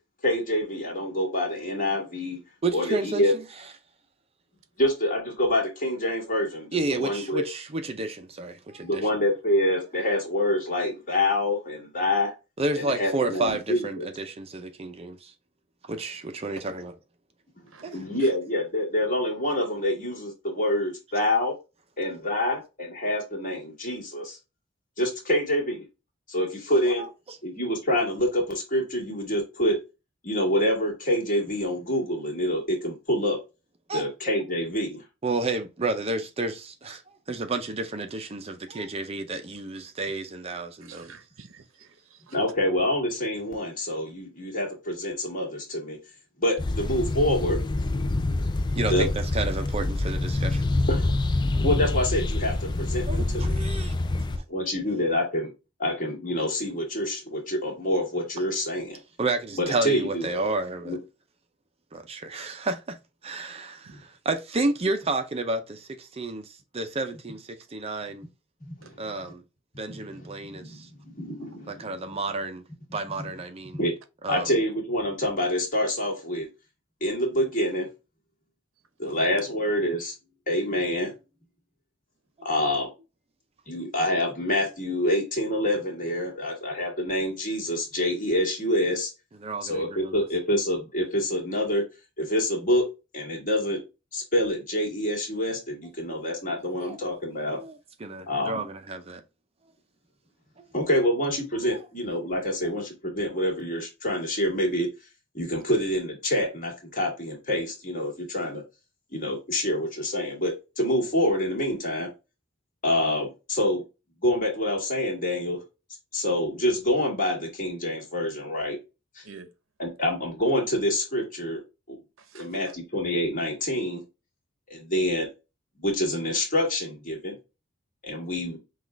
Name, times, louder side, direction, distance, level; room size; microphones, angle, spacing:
voice 1, 0.2-2.4 2.7-3.3 4.8-7.4 8.8-12.3 12.8-14.1 17.9-21.5 22.0-24.4 25.0-25.9 26.3-27.0 27.4-29.8 30.2-33.4 33.9-35.0 42.3-46.0 46.4-47.6 48.9-49.1 50.9-51.1 51.6-53.6 54.5-55.5 55.8-59.0 59.6-60.5 60.8-61.0 63.9-64.0 68.6-68.9 69.9-72.2 73.2-73.3 73.7-73.9 74.3-76.5 77.0-77.9 79.0-80.1 80.5-81.1 82.4-82.9 83.7-89.1 89.6-91.8 92.2-92.8 93.1-93.8 94.1-97.6 98.3-98.6 100.7-104.9 105.3-108.6 109.1-112.1 112.8-113.8 114.2-115.6 116.1-118.8 119.2-119.3 119.8-121.6 121.9-122.0 122.3-124.0 124.7-125.3 125.8-127.3 128.0-128.6, left 1 dB, 40° left, 2.0 m, -26 dB
voice 2, 2.6-3.6 6.7-9.1 12.6-15.3 15.9-16.9 17.8-18.0 27.0-27.4 33.9-34.0 35.2-41.1 48.8-50.7 53.1-54.0 54.4-54.5 59.2-61.0 61.9-63.0 63.2-68.2 69.0-69.4 69.8-70.9 71.7-72.6 72.9-73.8 74.2-74.5 89.4-90.2 96.8-97.0 97.4-99.2 100.6-100.7 101.7-101.8, right 2 dB, 30° right, 0.5 m, -31 dB
voice 3, 17.7-18.3 40.8-42.4 63.9-64.0 68.8-68.9 119.2-119.5 122.2-122.5, right 5 dB, 90° right, 0.9 m, -49 dB
sound 1, 46.6-54.4, left 2 dB, 20° left, 0.4 m, -26 dB
6.0 x 2.4 x 3.2 m
head